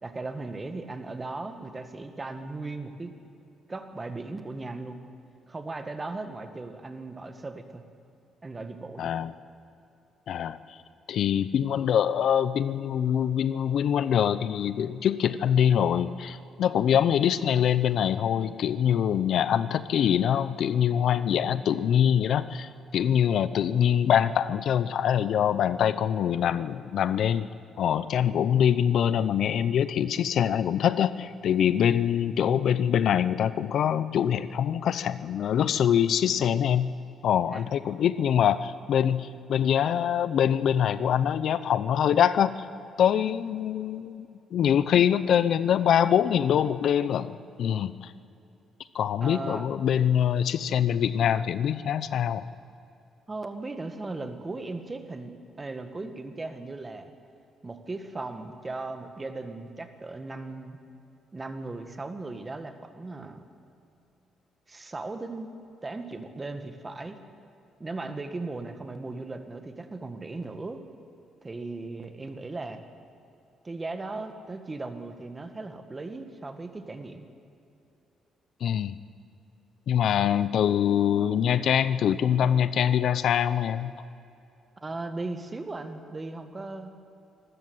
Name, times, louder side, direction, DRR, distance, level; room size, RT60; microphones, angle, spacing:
voice 1, 0.0-3.1 3.7-5.0 5.5-7.8 8.4-9.1 37.5-37.6 49.2-49.7 53.3-57.1 57.6-60.8 61.3-63.4 64.7-65.5 65.8-67.2 67.8-70.8 71.4-72.8 73.6-77.3 84.8-86.9, right 3 dB, 25° right, 7 dB, 1.8 m, -37 dB
voice 2, 9.0-9.3 10.3-10.8 11.1-27.5 27.8-42.7 43.0-48.1 48.9-52.5 78.6-79.0 79.9-84.0, left 9 dB, 70° left, 15 dB, 0.6 m, -24 dB
25.5 x 13.5 x 7.9 m, 2.7 s
cardioid pair, 90°, 0 cm